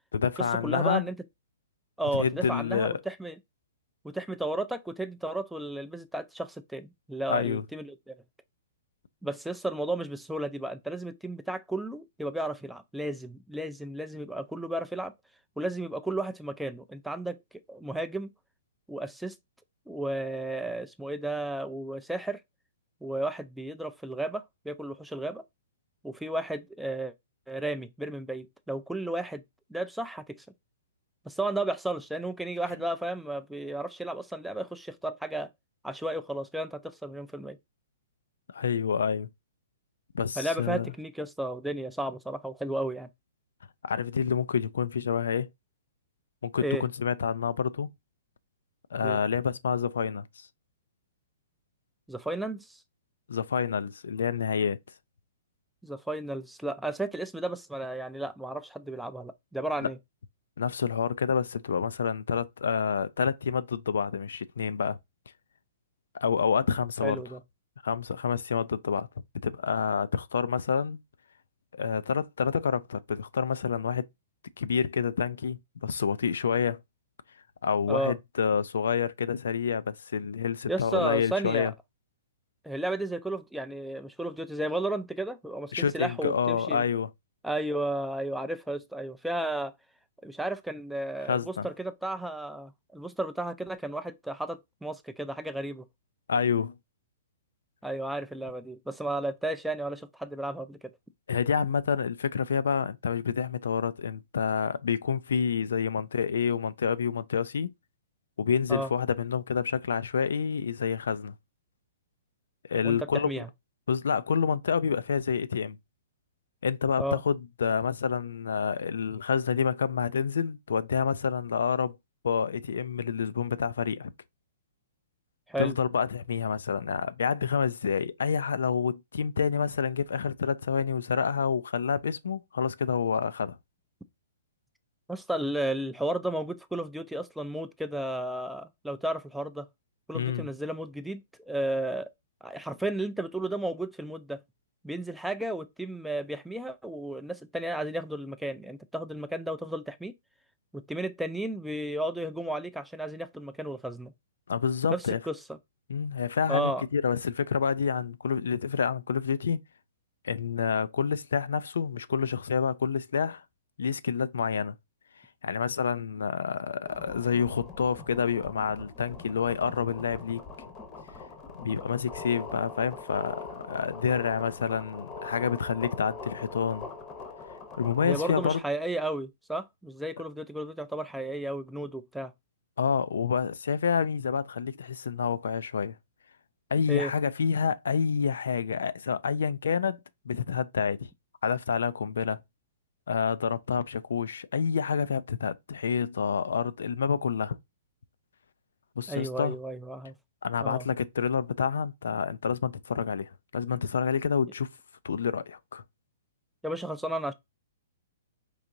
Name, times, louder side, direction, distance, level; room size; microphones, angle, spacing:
voice 1, 0.1-1.1 2.2-3.0 7.3-7.6 38.5-39.3 40.1-40.9 43.8-45.5 46.4-47.9 48.9-50.5 53.3-54.8 59.8-59.9 60.6-65.0 66.1-67.2 67.8-69.1 69.4-71.0 71.7-74.0 74.6-76.8 77.6-81.7 85.7-87.1 91.3-91.7 96.3-96.7 101.3-107.7 108.4-111.3 112.7-113.4 113.9-115.8 116.6-122.0 122.2-124.1 125.6-133.6 140.1-140.5 154.5-155.2 155.9-159.6 160.2-163.4 163.8-164.8 165.4-170.4 171.5-176.9 177.8-178.6 182.8-186.0 186.7-191.1 191.4-192.4 193.1-197.6 199.0-199.6 200.4-204.7 205.0-205.8, left 6 dB, 85° left, 0.3 m, -28 dB
voice 2, 0.6-1.2 2.0-3.4 4.0-8.1 9.2-15.1 15.6-17.4 17.7-18.3 18.9-19.4 19.9-22.4 23.0-25.4 26.0-27.1 27.5-29.4 29.7-30.4 31.3-35.5 35.8-37.6 40.4-43.1 46.6-46.8 49.0-49.2 52.1-52.8 55.8-60.0 67.0-67.4 77.9-78.2 80.7-81.7 82.6-86.8 87.4-89.7 90.2-95.8 97.8-100.8 108.7-108.9 112.8-113.5 117.0-117.2 125.5-125.8 135.1-139.7 140.1-142.1 142.4-144.4 144.8-150.1 150.7-154.1 154.9-155.0 155.2-155.4 156.5-156.8 178.0-182.3 186.9-187.1 199.1-200.1 200.6-200.9 206.6-207.3, right 1 dB, ahead, 0.3 m, -33 dB
sound 1, 166.8-178.6, left 4 dB, 20° left, 0.8 m, -43 dB
4.6 x 2.8 x 2.6 m
hypercardioid pair, 150°, 0 cm